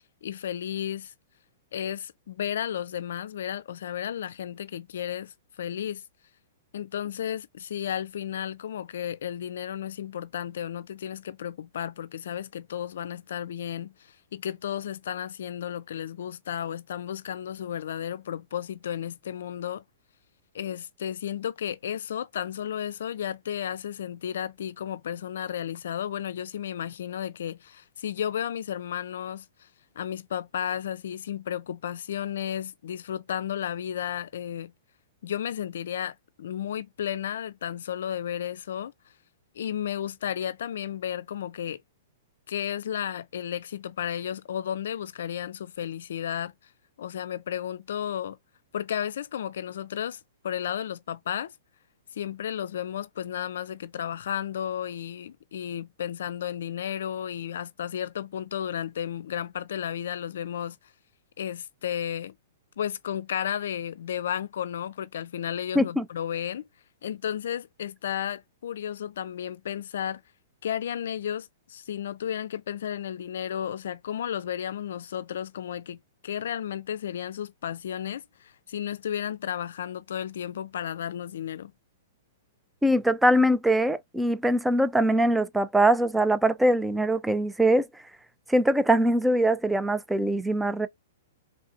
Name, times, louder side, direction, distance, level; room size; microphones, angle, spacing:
voice 1, 0.2-1.1 1.7-6.0 6.7-19.8 20.5-29.7 30.0-34.7 35.2-38.9 39.5-41.8 42.5-46.5 47.0-48.4 48.7-51.5 52.1-60.8 61.4-62.3 62.8-66.7 67.0-70.2 70.6-81.7, left 9 dB, 75° left, 0.4 m, -33 dB
voice 2, 65.8-66.1 82.8-87.9 88.5-90.9, right 1 dB, 5° right, 0.3 m, -22 dB
3.4 x 2.5 x 2.4 m
hypercardioid pair, 140°, 0 cm